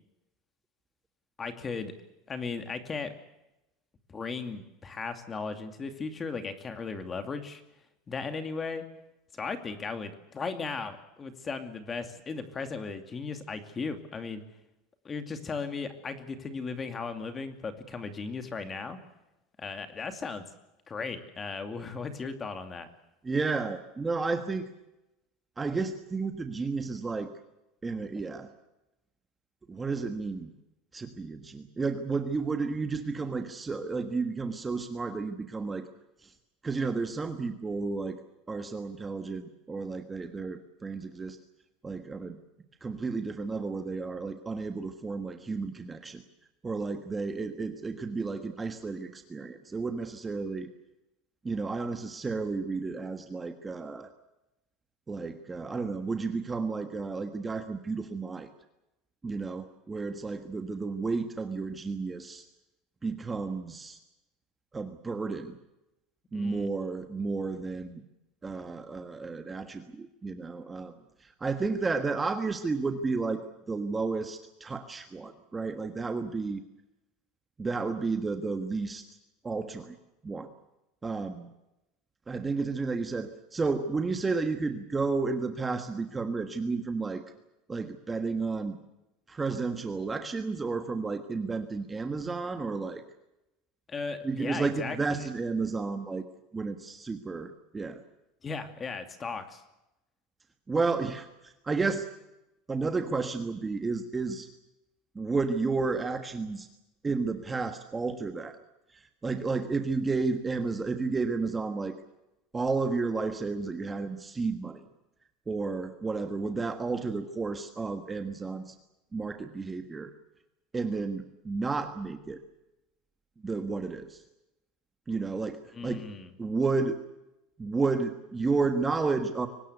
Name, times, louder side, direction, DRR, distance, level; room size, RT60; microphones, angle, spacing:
voice 1, 1.4-1.9 2.3-3.1 4.1-7.6 8.1-8.9 9.3-14.4 15.0-19.0 19.6-20.5 20.9-22.9 66.3-66.7 93.9-95.3 98.4-99.6 125.7-126.3, left 4 dB, 20° left, 9 dB, 2.5 m, -36 dB
voice 2, 23.2-24.7 25.6-27.3 27.8-28.5 29.7-30.5 30.9-35.8 36.2-36.3 36.6-38.2 38.5-41.4 41.8-42.4 42.8-46.2 46.6-50.7 51.4-54.1 55.1-58.5 59.2-62.4 63.0-64.0 64.7-65.6 66.3-68.0 68.4-70.9 71.2-73.4 73.7-76.6 77.6-79.0 79.4-80.0 80.2-80.5 81.0-81.5 82.3-87.2 87.7-88.8 89.3-93.0 94.2-96.2 96.5-98.0 100.7-102.1 102.7-104.5 105.1-106.7 107.0-108.6 108.9-111.9 112.5-114.8 115.5-118.8 119.1-120.1 120.7-122.4 123.4-124.2 125.1-126.0 126.4-127.0 127.6-129.5, right 4 dB, 15° right, 8 dB, 1.4 m, -32 dB
24.0 x 19.5 x 8.1 m, 0.92 s
supercardioid pair, 155°, 0 cm